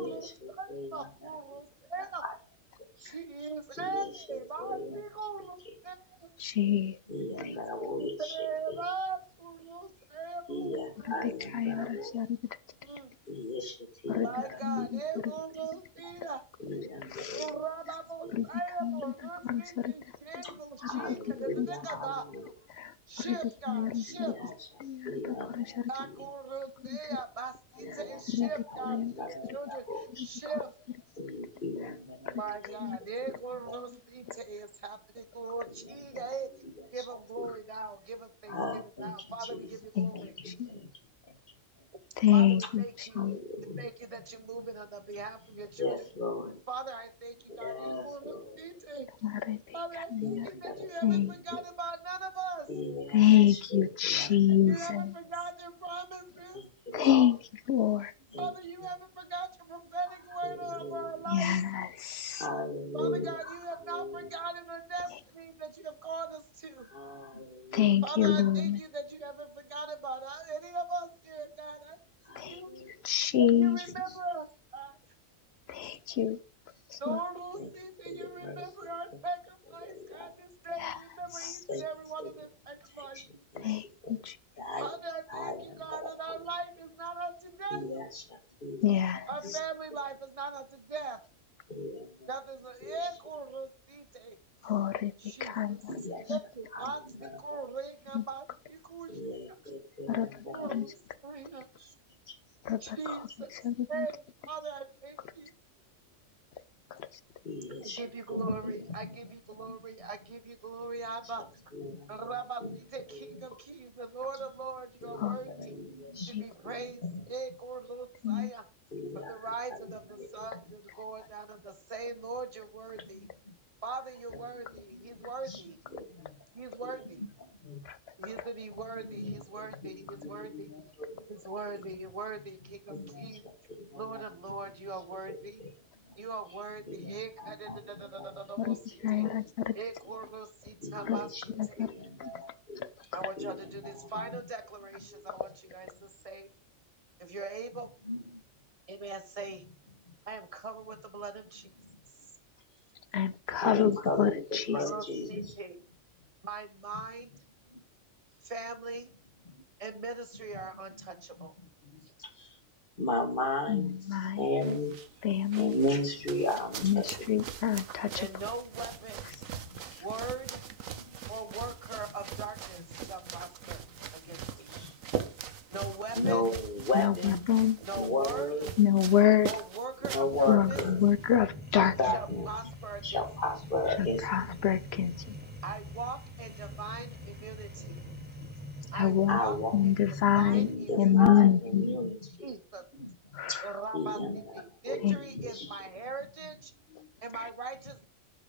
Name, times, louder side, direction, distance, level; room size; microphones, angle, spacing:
voice 1, 0.0-1.1 2.2-2.3 3.8-5.0 5.7-5.8 7.1-8.8 10.5-12.2 12.9-13.0 13.3-14.9 15.1-15.2 16.6-17.6 18.2-18.4 20.4-22.5 24.1-24.7 25.1-26.3 27.8-30.3 31.2-32.8 33.2-33.3 33.7-33.8 35.7-36.2 36.8-37.1 37.4-37.5 38.5-39.7 40.1-40.9 41.2-41.3 42.6-42.7 43.2-43.9 44.5-44.6 45.8-46.6 47.5-48.6 49.5-49.6 50.2-51.6 52.7-55.0 56.5-57.4 58.3-58.5 60.4-61.1 62.3-63.6 63.8-64.4 66.9-68.1 68.4-68.5 72.3-72.9 73.8-74.0 77.6-77.7 78.1-78.7 79.8-80.3 81.7-81.8 82.2-82.3 82.8-83.3 83.5-83.7 84.0-84.3 84.6-84.9 85.3-86.4 87.7-89.5 91.7-92.3 92.8-93.0 95.9-96.4 96.7-97.6 99.1-100.9 102.3-102.4 107.4-109.2 109.5-109.8 111.2-111.3 111.7-112.8 113.1-113.4 115.0-116.3 116.6-117.2 118.9-120.5 123.0-123.5 124.5-125.6 125.9-126.4 126.8-126.9 127.2-127.3 127.6-127.8 129.0-131.4 131.7-131.9 132.9-134.2 135.3-135.7 136.9-139.4 140.8-143.1 143.4-144.4 145.1-145.3 148.0-148.4 150.1-150.2 151.8-152.0 153.6-155.6 157.7-157.8 159.5-159.6 161.0-161.1 161.4-161.5 161.8-162.6 163.0-165.0 165.6-167.5 169.6-169.8 171.0-171.2 174.2-174.4 174.7-175.2 176.2-177.5 178.0-178.7 180.0-181.1 181.7-182.5 183.0-184.6 188.1-188.2 189.3-189.8 190.5-192.5 192.9-193.6 193.9-195.8 196.9-197.1, left 2 dB, 40° left, 2.0 m, -37 dB
voice 2, 0.6-2.2 3.0-6.3 7.4-10.7 11.0-11.3 11.7-11.9 12.8-13.1 14.2-16.4 17.3-22.2 23.1-24.4 25.9-29.8 30.2-30.7 32.3-36.5 36.9-40.3 42.3-43.3 43.8-46.0 46.7-49.1 49.7-52.7 54.7-56.7 58.4-61.6 62.9-66.9 68.0-72.0 72.4-72.7 73.4-75.0 77.0-83.8 84.8-88.0 89.3-91.2 92.3-94.4 95.2-95.8 96.3-99.2 100.1-101.0 101.2-101.9 102.8-103.5 103.9-105.5 107.8-111.4 112.1-112.6 112.9-115.7 116.2-118.6 119.1-123.3 123.8-125.8 126.5-127.2 128.2-130.7 131.3-133.4 133.9-135.6 136.2-139.2 139.7-141.3 141.7-141.9 143.1-146.5 147.2-147.9 148.9-149.6 150.3-151.7 154.7-155.8 156.4-157.3 158.4-159.1 159.8-161.5 168.2-169.3 170.0-170.6 171.3-173.8 174.1-174.7 175.7-176.4 177.8-178.7 179.5-180.8 182.1-183.2 185.6-187.9 188.9-189.6 189.8-189.9 190.3-191.1 192.4-192.8 193.6-194.2 194.5-196.7 197.2-198.1, right 4 dB, 30° right, 1.1 m, -40 dB
voice 3, 6.4-7.0 11.5-12.4 14.1-14.3 14.6-15.0 17.2-17.4 18.4-18.5 18.8-19.0 19.5-19.9 20.3-20.4 20.9-21.0 21.6-21.7 22.8-22.9 23.2-23.4 23.7-24.0 24.8-25.1 25.5-25.6 28.3-28.5 28.9-29.1 32.8-33.0 40.0-40.1 40.6-40.7 42.2-43.4 49.2-49.6 50.1-50.5 51.0-51.3 53.1-55.1 56.9-57.4 57.7-58.1 61.3-62.4 67.7-68.8 72.4-72.6 73.0-73.8 75.7-76.4 76.9-77.2 80.8-80.9 81.3-81.6 83.6-83.8 84.3-84.4 88.8-89.3 94.6-95.1 95.4-95.8 96.3-96.4 98.1-98.2 100.1-100.3 100.7-100.8 102.6-103.2 103.6-104.1 106.9-107.0 115.2-115.4 116.3-116.4 118.2-118.5 127.9-128.0 138.6-138.8 139.0-139.7 141.1-141.2 141.6-141.9 142.2-142.3 153.1-154.8 163.7-164.5 165.2-165.7 166.8-167.0 167.3-168.3 176.9-177.8 178.8-179.5 180.5-181.9 184.3-185.4 189.0-189.4 189.7-190.7 191.0-191.9 193.3-193.5 195.0-195.2, left 11 dB, 60° left, 0.8 m, -26 dB
sound 1, 164.4-181.3, right 8 dB, 80° right, 1.2 m, -42 dB
sound 2, 180.3-190.7, equal, 5° right, 1.6 m, -44 dB
12.0 x 4.8 x 5.1 m
omnidirectional pair, 1.4 m